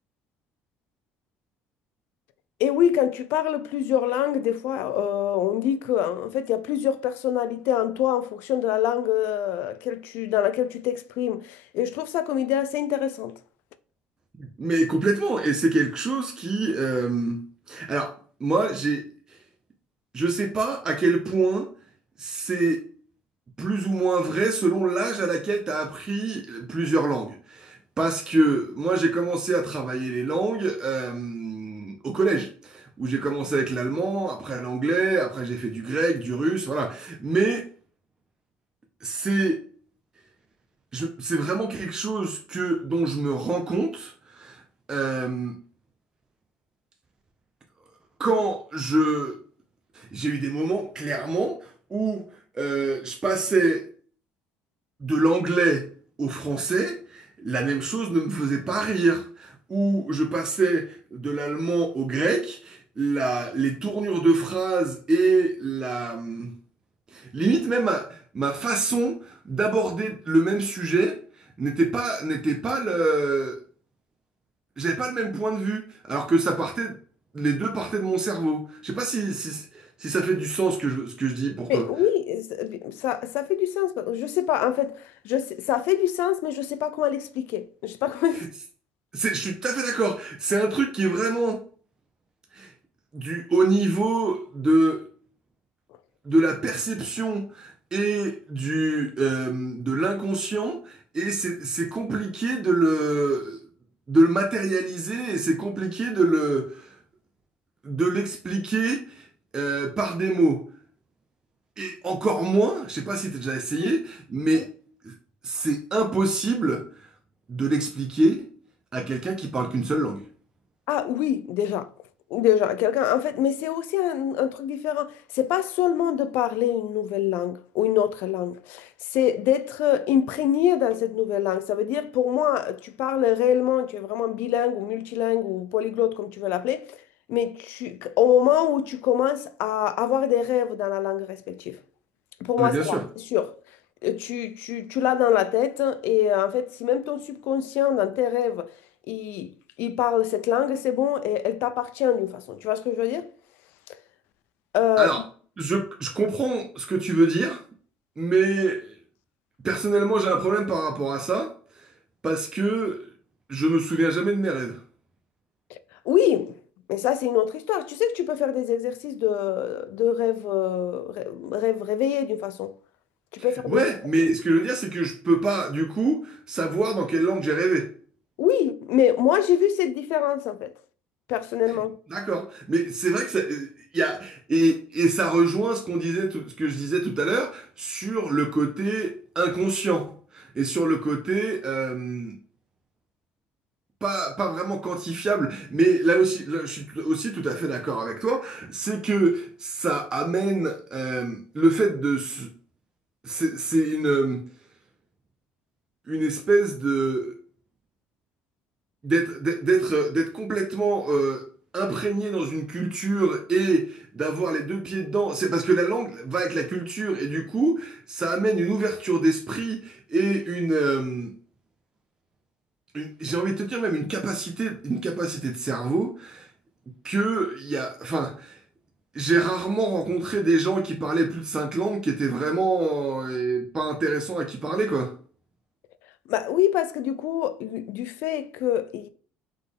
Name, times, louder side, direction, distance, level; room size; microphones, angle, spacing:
voice 1, 2.6-13.3 81.7-88.4 113.8-113.9 114.5-114.6 120.9-121.9 122.3-136.9 137.3-141.8 142.4-143.0 143.3-143.6 144.0-148.7 149.1-149.5 149.8-153.3 154.7-155.2 166.1-166.5 166.9-172.7 173.3-173.9 178.4-180.7 181.3-182.0 236.3-239.1, left 11 dB, 70° left, 0.4 m, -24 dB
voice 2, 14.4-18.1 18.4-19.0 20.1-21.7 22.2-22.8 23.6-37.7 39.0-39.6 40.9-44.6 44.9-45.5 48.2-49.4 49.9-52.3 52.5-53.9 55.0-55.9 56.2-66.5 67.1-71.2 71.6-73.6 74.8-77.0 77.3-81.9 89.1-91.6 92.5-92.7 93.1-95.0 96.2-103.6 104.1-107.0 107.8-109.3 109.5-110.6 111.8-114.7 115.0-115.1 115.4-116.9 117.5-118.5 118.9-120.2 142.6-143.0 155.0-155.2 155.6-157.6 158.2-158.9 159.6-161.5 162.2-163.1 163.5-164.8 173.7-177.9 182.1-190.0 190.3-192.4 194.0-202.5 203.2-204.5 206.1-207.3 209.0-211.5 211.7-221.3 222.9-226.5 227.0-228.6 229.1-235.1, right 3 dB, 20° right, 0.5 m, -25 dB
4.1 x 3.2 x 3.5 m
cardioid pair, 160°, 4 cm